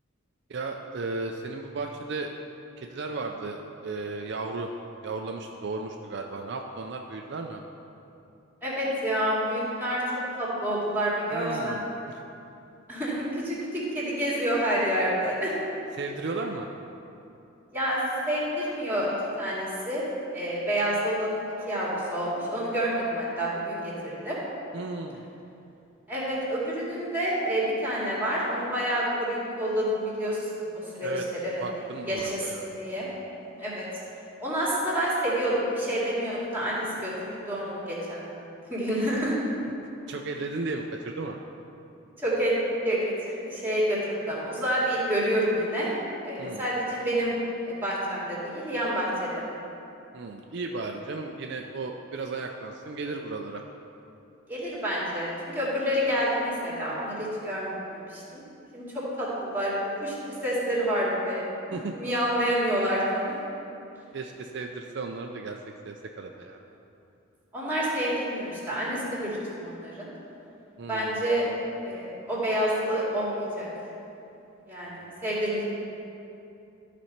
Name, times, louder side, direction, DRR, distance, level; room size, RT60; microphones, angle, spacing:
voice 1, 0.5-2.3 2.8-4.7 5.0-7.6 11.3-11.8 15.9-16.7 24.7-25.3 31.0-31.3 31.6-32.6 40.1-41.4 46.4-46.7 50.1-53.6 61.7-62.1 64.1-65.6 65.8-66.6 70.8-71.2 75.0-75.1, right 3 dB, 60° right, 3 dB, 0.4 m, -35 dB
voice 2, 8.6-10.0 10.4-11.8 12.9-15.6 17.7-18.0 18.3-20.0 20.3-24.4 26.1-31.7 32.1-33.1 33.6-33.9 34.4-38.2 38.7-39.3 42.2-42.5 42.8-45.9 46.2-47.4 47.6-49.4 54.5-58.4 58.7-61.4 62.0-63.3 67.5-70.1 70.9-71.5 71.8-73.7 74.6-75.6, equal, 10° right, -7 dB, 2.3 m, -28 dB
12.5 x 4.3 x 5.8 m, 2.8 s
head